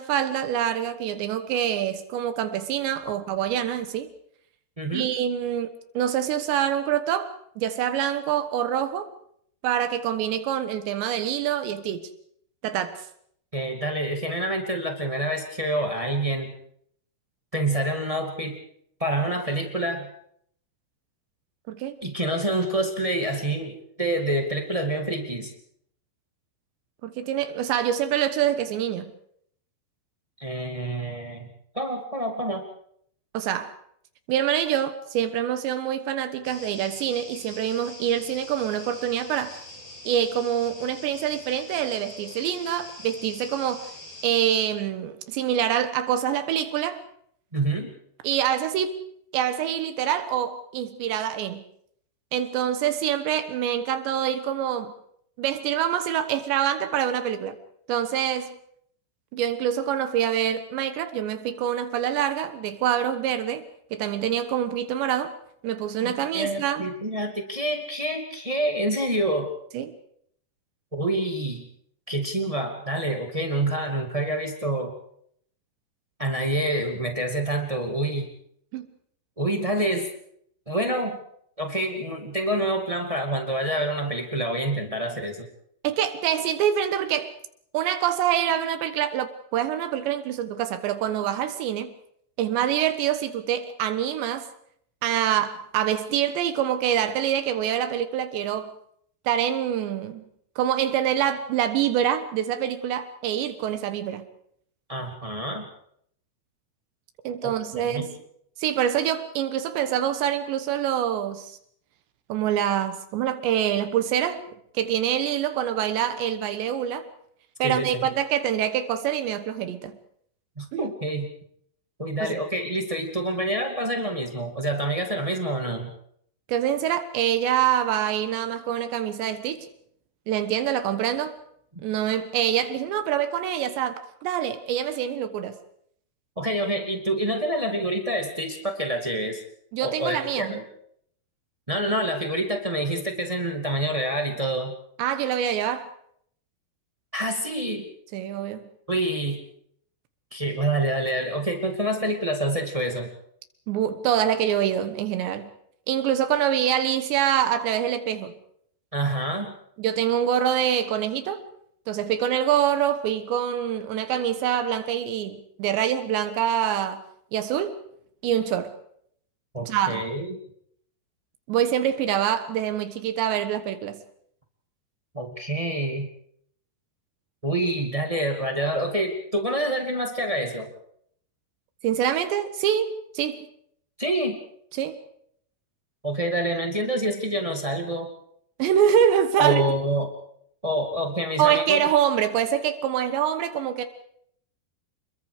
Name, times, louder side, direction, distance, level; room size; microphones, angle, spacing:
voice 1, 0.0-4.1 4.9-9.1 9.6-12.1 12.6-13.0 21.7-22.0 27.0-29.1 33.3-33.7 34.3-39.6 40.1-43.9 44.2-47.0 48.2-49.0 49.3-51.6 52.3-55.0 55.4-57.6 57.9-58.6 59.3-63.7 63.9-65.4 65.6-66.8 69.7-69.9 78.7-78.9 85.8-87.3 87.7-91.9 92.4-94.5 95.0-98.7 99.3-100.3 100.6-104.3 107.3-108.2 108.6-111.6 112.3-114.4 114.8-117.1 117.6-120.0 120.7-120.9 122.2-122.4 126.5-129.7 130.3-131.3 131.8-135.6 139.7-140.6 145.0-145.9 148.1-148.6 153.7-155.5 155.9-158.3 159.8-161.4 161.9-167.0 167.3-167.8 168.2-168.8 169.6-170.0 171.5-174.0 181.8-183.5 184.7-185.0 188.6-189.7 191.4-193.9, right 10 dB, 85° right, 3.5 m, -25 dB
voice 2, 4.8-5.1 13.5-16.5 17.5-18.6 19.0-20.1 22.0-25.5 30.4-31.5 31.7-32.7 47.5-47.9 66.0-69.5 70.9-71.7 72.1-74.9 76.2-78.3 79.4-80.1 80.7-81.2 81.6-85.5 104.9-105.7 107.4-108.1 117.6-118.0 120.6-121.3 122.0-125.9 131.7-131.8 136.3-139.4 139.8-140.6 141.7-144.7 147.1-147.9 148.9-149.4 150.3-153.1 158.9-159.5 169.5-170.3 175.1-176.1 177.4-180.7 184.0-184.4 186.0-188.1 189.4-190.1 190.6-191.8, right 1 dB, 20° right, 0.9 m, -27 dB
sound 1, 36.4-44.6, left 2 dB, 75° left, 10.0 m, -43 dB
28.0 x 22.0 x 5.0 m
omnidirectional pair, 5.0 m